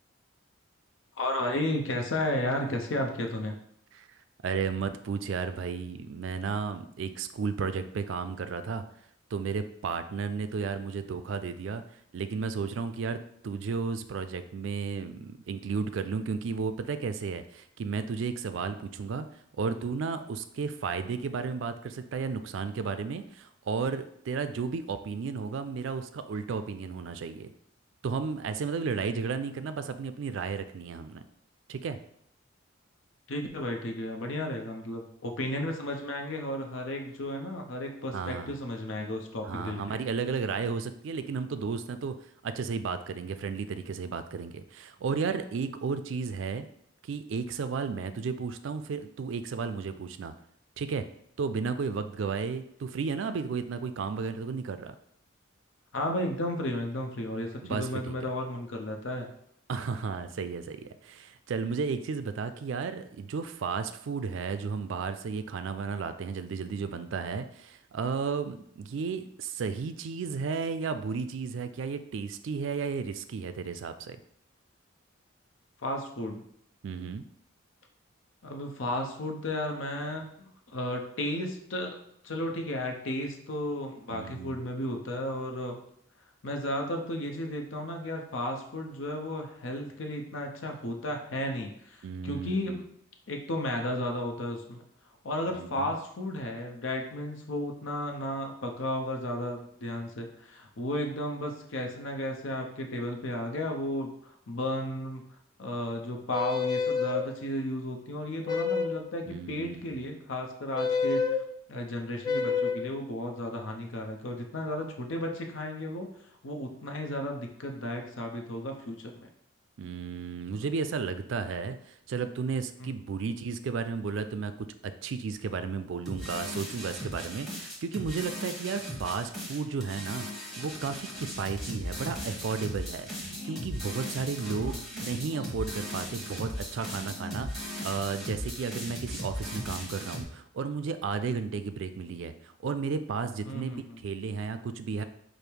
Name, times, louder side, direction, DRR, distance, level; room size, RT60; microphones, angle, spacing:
voice 1, 1.2-3.6 33.3-40.0 55.9-59.3 75.8-76.4 78.4-85.8 86.4-92.8 93.3-94.8 95.2-105.2 105.6-111.4 111.7-116.1 116.4-119.3 122.8-122.9 134.4-134.8 143.4-144.0, left 1 dB, 70° left, 3 dB, 0.7 m, -34 dB
voice 2, 4.4-8.8 9.3-11.8 12.1-19.3 19.6-27.5 28.0-31.2 31.7-32.0 38.1-38.5 39.4-42.2 42.4-46.7 47.0-50.3 50.8-51.0 51.4-54.9 57.6-58.1 59.7-74.2 76.8-77.2 84.1-84.6 92.0-92.8 95.5-95.9 109.3-110.0 119.8-143.7 144.0-145.0, right 5 dB, 65° right, 11 dB, 0.3 m, -33 dB
sound 1, 106.3-107.2 108.5-109.1 110.7-111.4 112.2-112.9, left 5 dB, 20° left, 0.3 m, -28 dB
sound 2, 126.1-140.2, equal, ahead, 1.1 m, -38 dB
5.1 x 2.1 x 4.5 m, 0.68 s
head